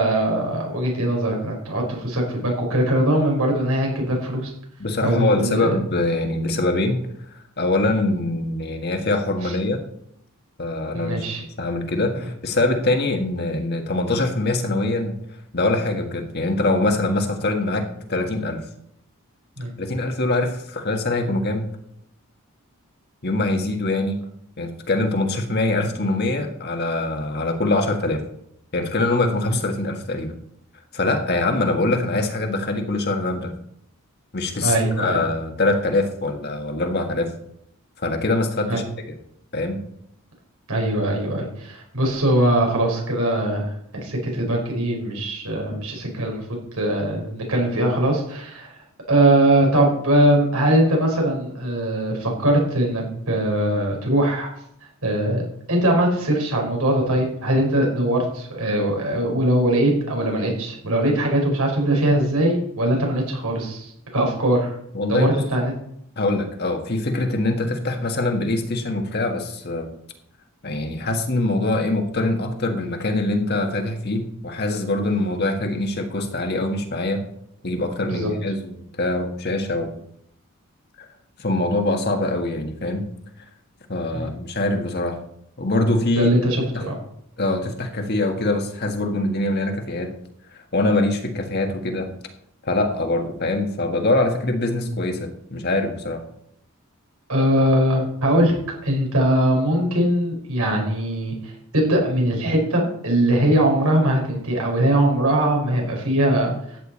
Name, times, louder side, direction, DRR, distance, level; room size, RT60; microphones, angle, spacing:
voice 1, 0.0-4.5 5.0-5.8 10.9-11.4 19.6-19.7 29.5-29.6 34.6-35.2 38.7-38.8 40.7-43.7 43.9-48.7 49.1-54.5 55.0-55.4 55.7-64.7 65.1-65.7 78.1-78.3 84.1-84.3 86.1-87.0 97.3-106.5, right 1 dB, 80° right, 1 dB, 4.7 m, -21 dB
voice 2, 4.8-9.8 10.6-11.2 11.6-15.2 15.5-18.6 19.8-21.7 23.2-24.2 24.6-28.2 28.7-30.3 30.9-33.5 34.3-37.3 38.0-38.8 39.5-39.8 64.9-65.4 66.2-69.9 70.6-77.2 77.6-79.9 81.0-81.1 81.4-83.1 83.9-85.2 85.6-86.3 86.7-86.9 87.4-90.1 90.5-92.1 92.6-96.2, left 2 dB, 45° left, 4 dB, 1.6 m, -23 dB
14.0 x 9.1 x 4.3 m, 0.72 s
head